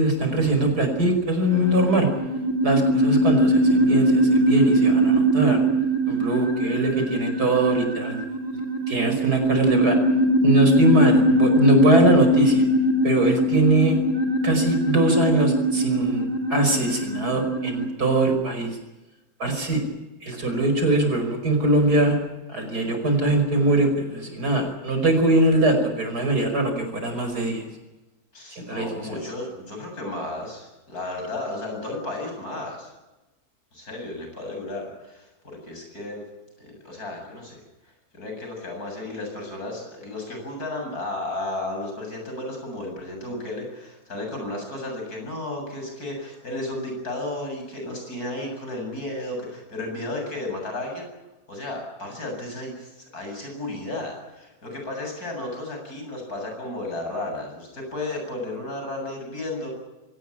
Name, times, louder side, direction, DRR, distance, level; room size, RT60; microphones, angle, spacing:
voice 1, 0.0-2.1 2.6-5.6 6.1-8.2 8.9-10.0 10.4-12.6 13.0-14.0 14.4-16.2 16.5-18.8 19.4-19.8 20.2-22.2 22.5-27.7 28.6-29.2, right 2 dB, 90° right, 5 dB, 6.0 m, -22 dB
sound 1, 1.5-17.8, right 1 dB, 15° right, 3.2 m, -21 dB
voice 2, 28.3-32.9 33.7-36.2 36.6-37.6 38.1-51.1 51.5-59.7, left 2 dB, 70° left, 2 dB, 8.1 m, -33 dB
23.0 x 19.0 x 8.8 m, 1.1 s
omnidirectional pair, 1.6 m